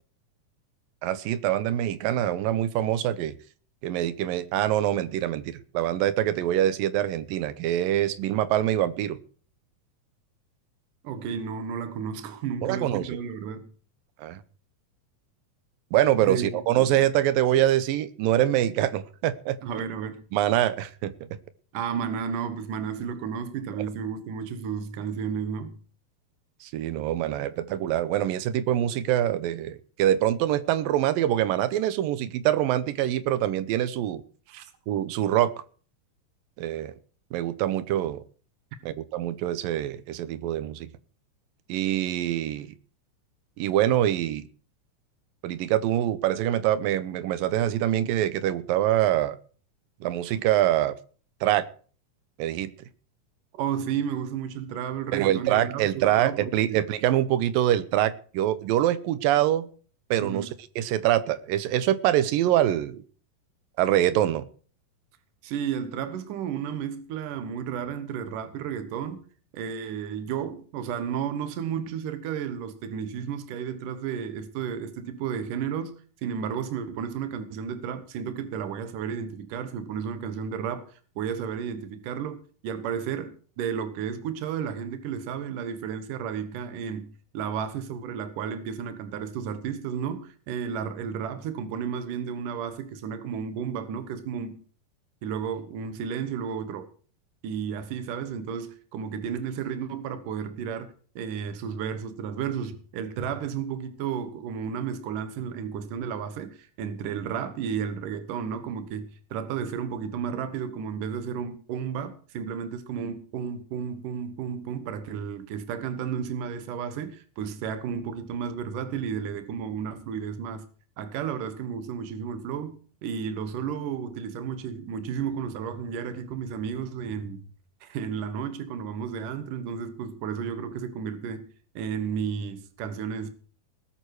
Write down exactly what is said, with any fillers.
Ah, sí, esta banda es mexicana, una muy famosa que, que me, que me... Ah, no, no, mentira, mentira. La banda esta que te voy a decir es de Argentina, que es Vilma Palma y Vampiro. Ok, no, no la conozco, ¿No nunca la la he conoces? escuchado, la verdad. Ah. Bueno, pero si no Eh, conoces esta que te voy a decir, no eres mexicano. a ver, a ver. Maná. Ah, Maná, no, pues Maná sí lo conozco y también sí me gustan mucho sus canciones, ¿no? Sí, no, Maná es espectacular. Bueno, a mí ese tipo de música de, que de pronto no es tan romántica, porque Maná tiene su musiquita romántica allí, pero también tiene su, su, su rock. Eh, me gusta mucho, me gusta mucho ese, ese tipo de música. Y, y bueno, y ahorita tú parece que me, está- me, me comenzaste así también que, que te gustaba la música track, me dijiste. Oh, sí, me gusta mucho el trap, el Pero el reggaetón, el track, rap, el el track, pop, explí- porque explícame un poquito del track. Yo, yo lo he escuchado, pero no sé ujú. de qué se trata. Es- eso es parecido al, al reggaetón, ¿no? Sí, el trap es como una mezcla muy rara entre rap y reggaetón. Eh, yo, o sea, no, no sé mucho acerca de los tecnicismos que hay detrás de esto, de este tipo de géneros. Sin embargo, si me pones una canción de trap, siento que te la voy a saber identificar. Si me pones una canción de rap, voy a saber identificarlo. Y al parecer, de lo que he escuchado de la gente que le sabe, la diferencia radica en la base sobre la cual empiezan a cantar estos artistas, ¿no? Eh, la- el rap se compone más bien de una base que suena como un boom bap, ¿no? Que es como un y luego un silencio y luego otro. Y así, ¿sabes? Entonces, como que tienen ese ritmo para poder tirar eh, sus versos tras versos. El trap es un poquito como una mezcolanza en, en cuestión de la base entre el rap y el reggaetón, ¿no? Como que trata de ser un poquito más rápido, como en vez de ser un pum bap, simplemente es como un pum, pum, pum, pum, pum, para que el que está cantando encima de esa base, pues sea como un poquito más versátil y le dé como una fluidez más. Acá la verdad es que me gusta muchísimo el flow y lo suelo utilizar muchi- muchísimo cuando salgo a janguear aquí con mis amigos en, en la noche, cuando vamos de antro. Entonces, pues por eso yo creo que se convierte en mis canciones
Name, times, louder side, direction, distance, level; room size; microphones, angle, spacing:
voice 1, 1.0-3.3 3.8-9.2 12.6-13.1 14.2-14.4 15.9-19.6 20.3-21.4 26.6-34.2 34.9-35.5 36.6-36.9 37.3-38.2 38.8-40.9 41.7-42.7 43.6-44.5 45.4-49.4 50.0-51.0 51.4-51.7 52.4-52.7 55.1-59.7 60.1-60.5 60.8-63.0 63.8-64.5, right 12 dB, 90° right, 2.6 m, -24 dB
voice 2, 11.0-13.7 16.2-16.9 19.6-20.2 21.7-25.8 34.5-34.7 53.6-56.8 60.2-60.5 65.4-69.3 69.5-80.9 81.2-94.6 95.2-96.9 97.4-120.7 121.0-127.5 127.8-131.5 131.8-133.3, right 7 dB, 70° right, 2.8 m, -33 dB
19.5 x 9.0 x 4.8 m
omnidirectional pair, 4.0 m